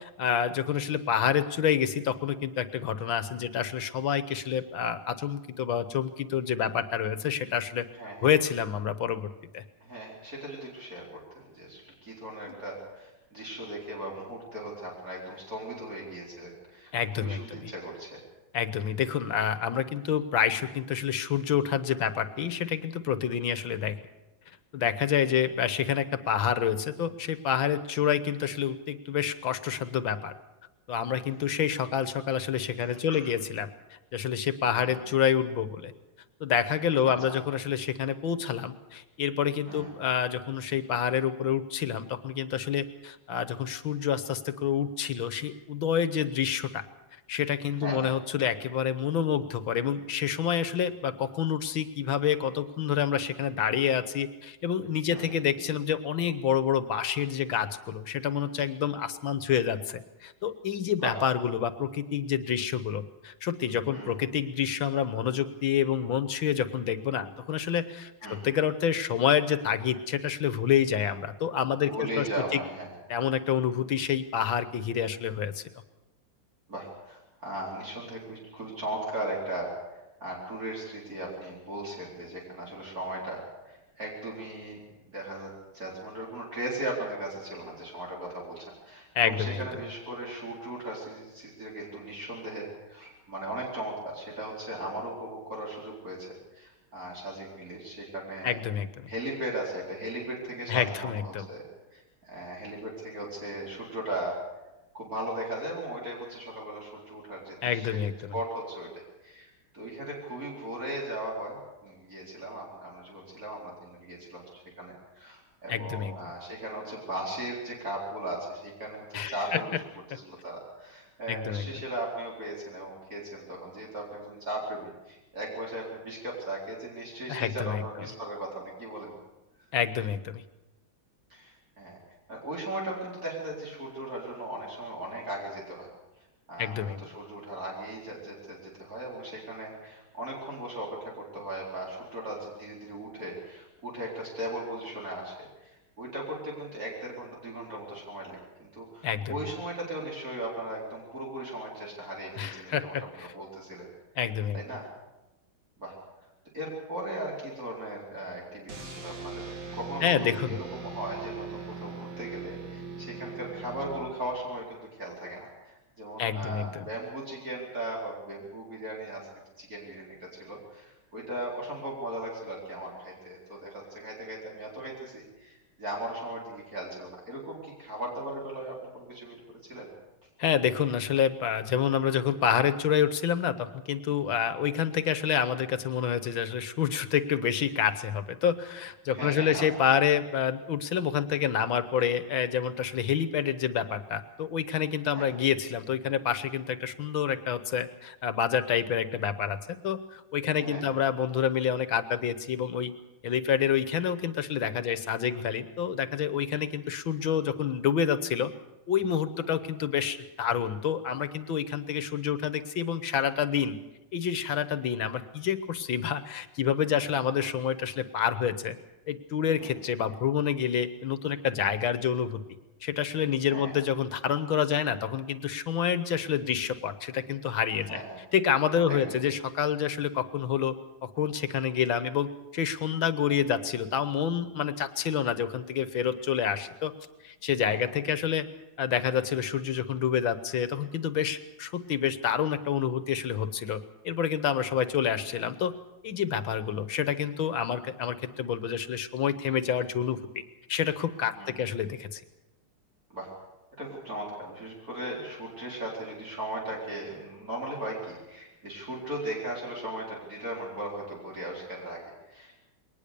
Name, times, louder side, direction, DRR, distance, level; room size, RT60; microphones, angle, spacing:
voice 1, 0.2-7.9 8.2-9.3 9.5-9.6 12.4-12.6 16.9-17.7 18.5-24.0 24.7-30.3 30.9-35.9 36.4-46.8 47.3-72.6 73.1-75.6 89.2-89.6 98.4-99.1 100.7-101.5 107.6-108.3 115.7-116.1 119.1-119.6 121.3-121.7 127.3-128.1 129.7-130.4 136.6-137.0 149.0-149.4 152.4-153.3 154.2-154.6 160.0-160.6 166.2-166.9 180.4-199.6 199.8-202.9 203.2-208.5 208.9-213.8 214.1-218.8 219.1-222.4 222.8-228.0 228.3-230.7 231.0-236.9 237.2-238.5 238.8-243.8 244.0-245.7 246.0-250.2 250.7-252.2, left 9 dB, 70° left, 12 dB, 1.8 m, -28 dB
voice 2, 7.9-8.3 9.8-18.2 25.2-25.3 31.3-31.4 32.8-33.3 34.7-35.0 37.0-37.3 39.7-40.0 47.8-48.1 55.1-55.3 61.0-61.2 63.9-64.2 68.2-68.5 71.9-72.9 76.7-84.8 85.1-98.6 99.1-101.6 101.9-104.4 104.9-108.0 108.3-119.8 120.1-129.2 131.3-132.0 132.3-135.9 136.5-153.9 154.5-154.9 155.8-156.0 156.5-169.3 169.6-179.9 189.1-189.7 195.1-195.3 200.6-200.9 209.5-209.6 216.9-217.0 219.6-219.7 223.5-223.7 227.9-228.2 228.9-229.3 237.7-237.8 251.4-251.6 253.1-253.3 253.8-262.6, right 1 dB, 45° right, -3 dB, 4.9 m, -38 dB
sound 1, 158.7-164.6, right 4 dB, 70° right, 3.0 m, -40 dB
21.5 x 19.0 x 6.9 m, 1.0 s
omnidirectional pair, 2.3 m